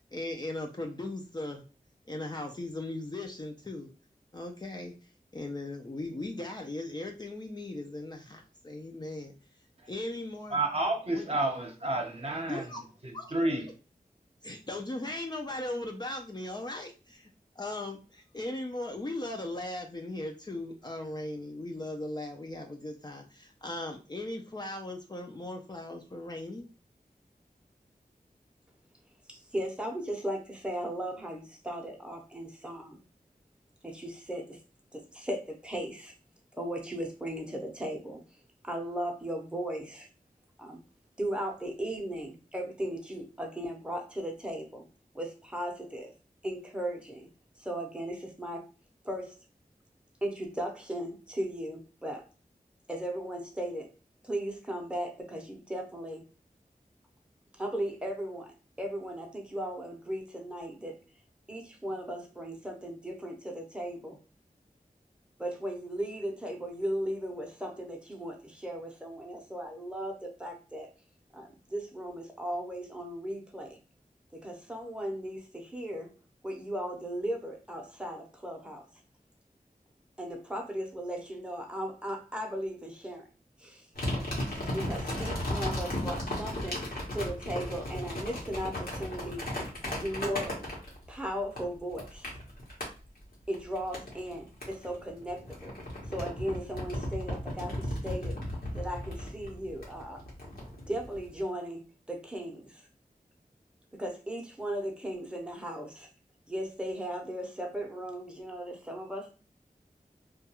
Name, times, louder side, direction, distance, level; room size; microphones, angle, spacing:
voice 1, 0.1-1.6 2.1-3.9 4.3-9.3 9.9-10.6 11.1-11.3 12.5-12.8 13.1-13.3 14.4-17.3 17.6-26.7, left 2 dB, 30° left, 0.4 m, -38 dB
voice 2, 10.5-12.7 13.0-13.7, right 2 dB, 40° right, 0.7 m, -30 dB
voice 3, 29.3-33.0 33.8-34.6 34.9-36.1 36.5-38.2 38.6-40.1 40.6-40.8 41.2-44.9 45.1-46.1 46.4-47.3 47.6-48.6 49.0-49.4 50.2-52.2 52.9-53.9 54.2-56.2 57.6-61.0 61.5-64.2 65.4-70.9 71.3-73.8 74.3-76.1 76.4-78.8 80.2-83.2 83.6-83.9 84.7-89.4 89.8-90.6 91.1-92.3 93.5-95.8 96.0-98.4 98.7-100.2 100.9-102.8 103.9-106.1 106.5-109.3, right 1 dB, 5° right, 0.7 m, -37 dB
sound 1, 83.9-91.1 91.5-92.9 93.5-94.3 94.6-101.3, left 1 dB, 85° left, 1.0 m, -35 dB
2.3 x 2.2 x 2.8 m
wide cardioid pair, 45°, 15 cm